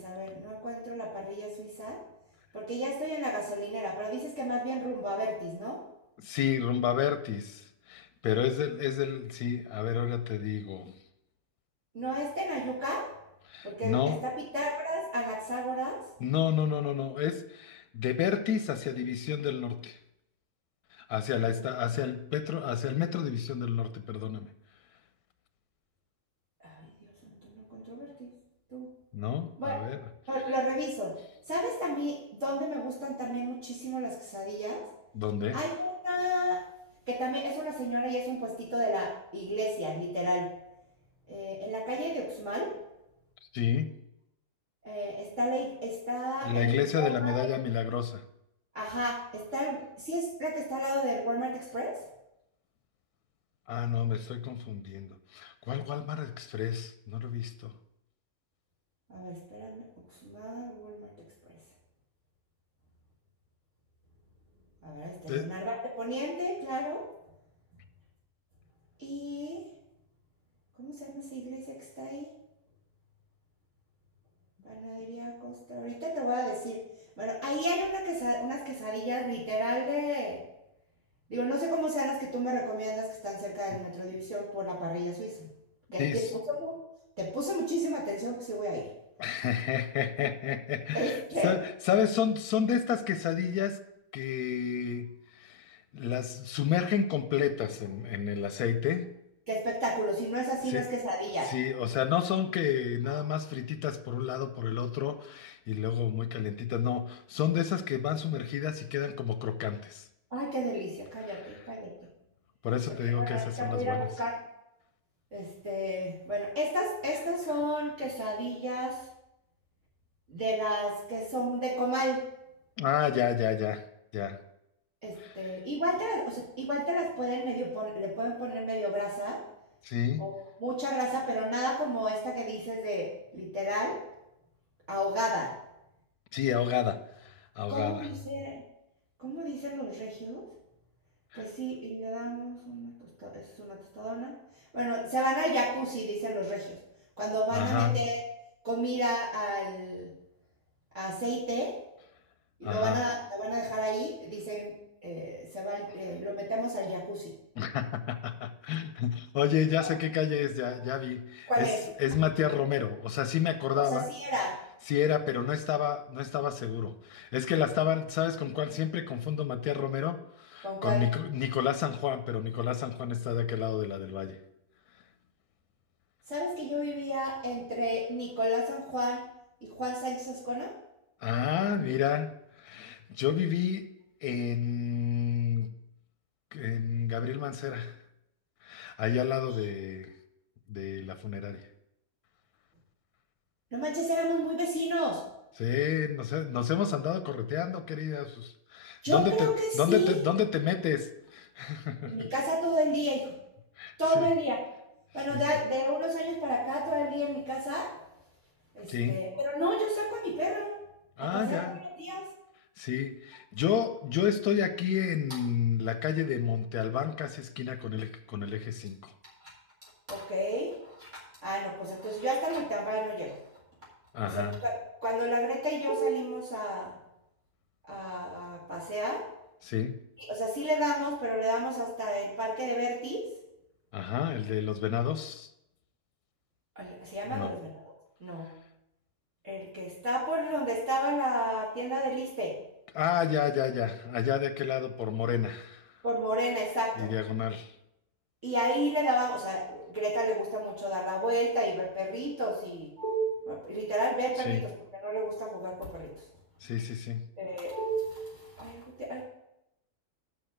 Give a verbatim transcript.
A ver, no encuentro la parrilla suiza, porque ya estoy en la gasolinera, pero dices que más bien rumbo a Vertis, ¿no? Sí, rumbo a Vertis. Pero es del, es del, sí, a ver, ahora te digo. ¿No es Tenayuca? Porque no. Está Pitágoras, Anaxágoras. No, no, no, no, no. Es de Vertis hacia División del Norte. Hacia, la, hacia, el, Petro, hacia el Metro División del Norte, perdóname. Ay, Dios santo, no encuentro Vertis. ¿Tú? No, bueno, a ver. Lo reviso. ¿Sabes también dónde me gustan también muchísimo las quesadillas? ¿Dónde? Hay una que también es una señora y es un puestito de la iglesia, literal. Eh, en la calle de Uxmal. Sí. Eh, está, la, está en la iglesia de la Medalla Milagrosa. Ajá, está, ¿sí es la que está al lado del Walmart Express? Ah, no, me estoy confundiendo. ¿Cuál Walmart Express? No lo he visto. A ver, espérame, Uxmal, Walmart Express. A ver, este es Narvarte Poniente, claro. Y... ¿cómo se llama esa iglesia que está ahí? Panadería Costa. Ahorita te voy a decir. Bueno, ahí hay una quesad unas quesadillas literal de... Digo, no sé cómo sean las que tú me recomiendas que están cerca del Metro División por la parrilla suiza. Que sí. te, puso, te puse muchísima atención, que sí voy a ir. ¿Sabes? Son, son de estas quesadillas que las sumergen completas en, en el aceite. ¡Qué espectáculo! Si no es así, sí, no es quesadilla. Sí, o sea, no son que nada más frititas por un lado, por el otro, y luego muy calientitas, no. Son de esas que van sumergidas y quedan como crocantes. ¡Ay, qué delicia! Cállate, cállate. Por eso te digo que esas son las buenas. Este, bueno, estas, estas son quesadillas de las que son de comal. Ah, ya, ya, ya, ya. Este, igual, te las, o sea, igual te las pueden medio poner, le pueden poner medio grasa, sí, o mucha grasa, pero nada como esta que dices de literal ahogada. Sí, ahogada, ahogada. ¿Cómo dice, cómo dicen los regios? Pues sí, y le damos una tostadona, es una tostadona. Bueno, se van al jacuzzi, dicen los regios, cuando van Ajá. a meter comida al aceite y lo van, a, lo van a dejar ahí, dicen. Eh, se va, eh, lo metemos al jacuzzi. Oye, ya sé qué calle es, ya, ya vi. ¿Cuál es? Es, es Matías Romero, o sea, sí me acordaba. O sea, sí era. Sí era, pero no estaba, no estaba seguro. Es que la estaban, ¿sabes con cuál? Siempre confundo Matías Romero con, con Nico, Nicolás San Juan, pero Nicolás San Juan está de aquel lado de la del Valle. ¿Sabes que yo vivía entre Nicolás San Juan y Juan Sánchez Azcona? Ah, mira, yo viví En, en Gabriel Mancera, ahí al lado de, de la funeraria. No manches, éramos muy vecinos. Sí, nos, nos hemos andado correteando, querida. Yo ¿Dónde creo te, que ¿dónde sí. te, ¿Dónde te metes? En mi casa todo el día, hijo. Todo sí. el día. Bueno, de, de unos años para acá, todo el día en mi casa. Este, sí. Pero no, yo saco a mi perro. Ah, ya. Sí, yo, yo estoy aquí en la calle de Monte Albán, casi esquina con el, con el eje cinco. Ok. Ah, no, pues entonces yo hasta Monte Albán no llego. Ajá. O sea, cuando la Greta y yo salimos a, a, a pasear, sí. O sea, sí le damos, pero le damos hasta el parque de Vertis. Ajá, el de los venados. ¿Se llama no. los venados? No. El que está por donde estaba la tienda del Iste. Ah, ya, ya, ya. Allá de aquel lado, por Morena. Por Morena, exacto. Y diagonal. Y ahí le dábamos, o sea, Greta le gusta mucho dar la vuelta y ver perritos y... Bueno, literal, ver perritos, sí. porque no le gusta jugar con perritos. Sí, sí, sí. Eh, ay, ay,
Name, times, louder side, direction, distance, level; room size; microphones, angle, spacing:
voice 1, 0.0-2.0 2.5-5.8 11.9-13.1 13.6-16.0 21.3-21.7 26.6-28.3 28.7-28.9 29.6-29.8 30.3-31.1 31.5-34.8 35.5-36.6 37.1-40.5 41.3-42.8 44.8-47.3 48.8-52.0 59.1-59.9 60.2-61.1 64.8-67.1 69.0-69.6 70.8-72.3 74.6-76.8 77.2-80.4 81.3-85.5 85.9-86.8 87.2-88.9 90.9-91.5 99.5-101.5 110.3-111.9 113.2-114.4 115.3-119.0 120.3-122.2 125.0-129.4 130.2-134.0 134.9-135.5 137.7-138.6 139.2-140.4 141.3-144.3 144.7-146.8 147.2-148.2 148.6-150.1 150.9-151.7 152.6-154.7 155.0-157.3 159.8-159.9 161.5-161.8 163.7-164.6 170.6-171.0 176.3-179.2 179.6-180.7 193.7-195.2 199.0-200.2 202.0-203.4 204.0-204.6 205.1-207.9 208.7-210.8 211.2-212.2 220.1-221.1 221.4-223.4 224.2-224.7 225.0-226.9 227.9-229.2 230.2-233.3 236.8-237.8 238.2-238.5 239.4-242.6 246.0-247.1 248.4-256.1 257.4-259.2, equal, 55° right, 2.0 m, -32 dB
voice 2, 6.2-10.9 13.5-14.2 16.2-20.0 20.9-24.5 29.1-30.0 35.1-35.6 43.5-43.9 46.4-48.2 53.7-57.7 65.3-65.5 86.0-86.2 89.2-93.8 94.1-99.1 100.6-100.9 101.4-110.1 111.2-111.7 112.6-114.1 122.8-123.8 124.1-124.4 125.2-125.5 129.8-130.2 136.3-138.1 141.3-141.5 147.5-148.0 152.6-153.0 157.6-161.7 162.0-164.1 164.9-174.4 181.2-182.3 182.6-183.9 184.2-185.7 186.5-188.0 188.6-190.1 190.7-191.6 195.6-202.3 203.8-204.3 205.3-205.4 208.9-209.2 211.2-211.8 212.8-219.1 224.1-224.6 229.6-230.0 233.9-235.5 237.3-237.6 242.9-245.9 247.0-247.7 254.4-254.6 256.6-257.3, left 9 dB, 85° left, 1.1 m, -30 dB
6.6 x 6.0 x 6.3 m
omnidirectional pair, 1.6 m